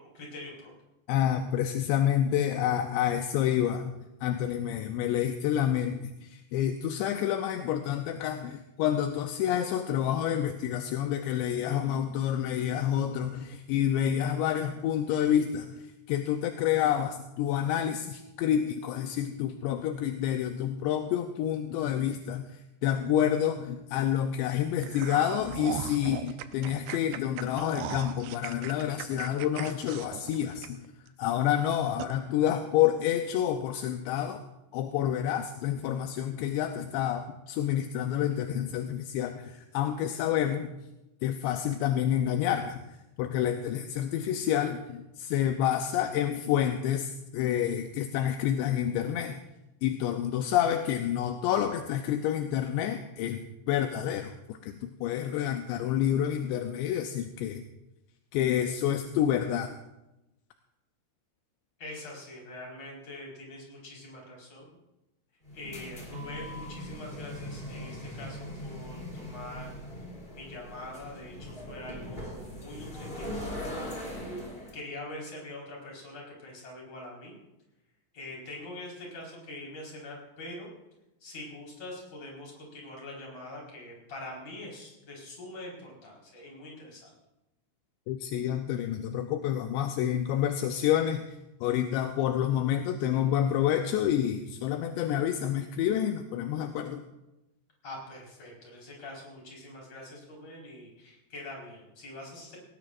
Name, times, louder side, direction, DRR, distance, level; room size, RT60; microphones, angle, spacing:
voice 1, 0.1-0.7 61.8-64.7 65.5-69.7 70.3-73.9 74.7-77.3 78.1-80.7 81.2-87.1 97.8-102.6, left 1 dB, 35° left, -2 dB, 5.4 m, -44 dB
voice 2, 1.1-3.9 4.2-30.9 31.2-34.4 34.7-40.7 41.2-49.4 49.8-57.6 58.3-59.7 88.1-97.0, left 10 dB, 80° left, 6 dB, 2.8 m, -28 dB
sound 1, 24.8-31.1 31.5-31.6 32.0-32.1, right 11 dB, 85° right, 2.3 m, -39 dB
sound 2, 65.4-74.7, left 1 dB, 15° left, 2.3 m, -40 dB
18.5 x 18.5 x 2.5 m, 0.95 s
omnidirectional pair, 5.3 m